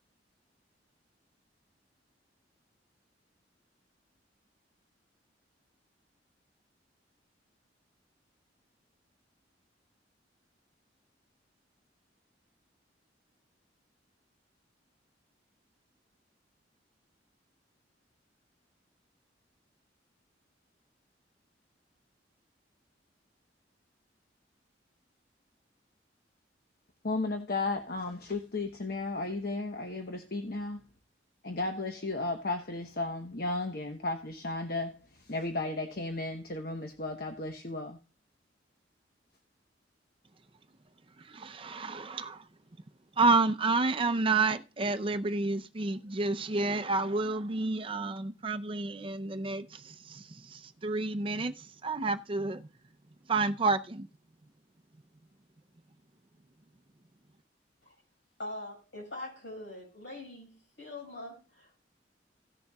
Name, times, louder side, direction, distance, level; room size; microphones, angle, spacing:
voice 1, 27.0-30.8 31.4-38.0, left 2 dB, 55° left, 1.0 m, -34 dB
voice 2, 41.2-42.5 43.2-52.7 53.3-54.1, right 3 dB, 30° right, 0.5 m, -30 dB
voice 3, 58.4-61.7, left 1 dB, 75° left, 6.2 m, -43 dB
17.5 x 6.9 x 2.3 m
head